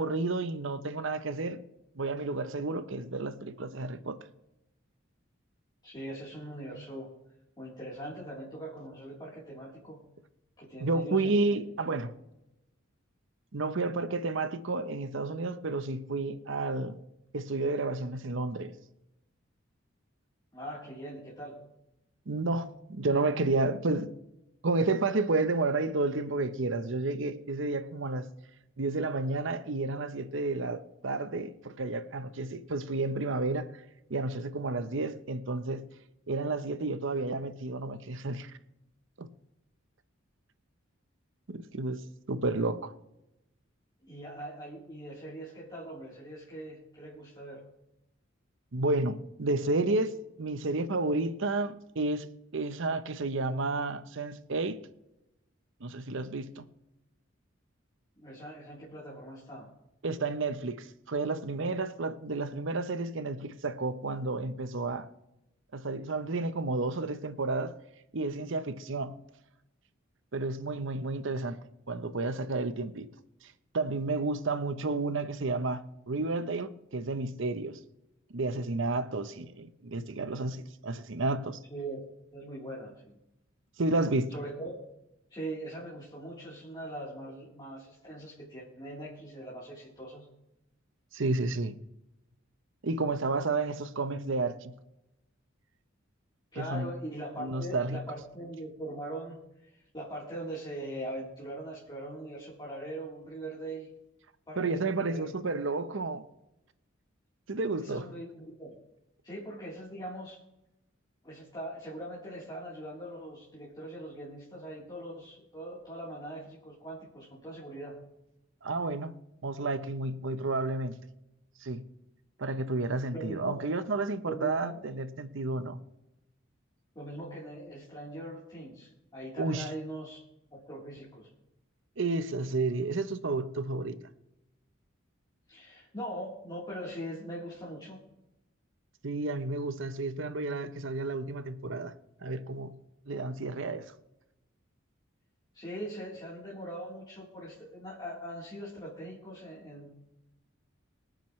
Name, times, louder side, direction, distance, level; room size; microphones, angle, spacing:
voice 1, 0.0-1.6 2.0-4.2 10.8-12.1 13.5-17.0 17.3-18.7 22.3-24.1 24.6-28.3 28.8-33.7 34.1-35.8 36.3-38.6 39.2-39.3 41.5-42.0 42.3-42.9 48.7-54.8 55.8-56.6 60.0-65.1 65.7-67.7 68.1-69.2 70.3-71.6 71.9-73.1 73.7-77.8 78.3-81.6 83.8-84.3 91.1-91.7 92.8-94.7 96.6-96.9 97.4-98.0 104.6-106.2 107.5-108.1 118.6-119.1 119.4-121.0 121.6-121.8 122.4-125.8 129.4-129.7 132.0-134.0 139.0-141.9 142.2-142.7 143.1-143.8, right 3 dB, 65° right, 0.9 m, -31 dB
voice 2, 5.8-7.1 7.6-10.1 10.6-12.0 20.5-21.7 44.0-47.6 58.2-59.7 81.7-82.0 82.3-83.2 84.3-84.8 85.3-90.3 96.5-103.9 104.5-105.3 107.8-108.8 109.2-110.4 111.2-118.0 123.1-123.6 124.2-124.7 127.0-130.2 130.5-131.3 135.5-138.0 145.5-150.0, right 1 dB, 25° left, 3.7 m, -41 dB
25.0 x 9.1 x 3.2 m
head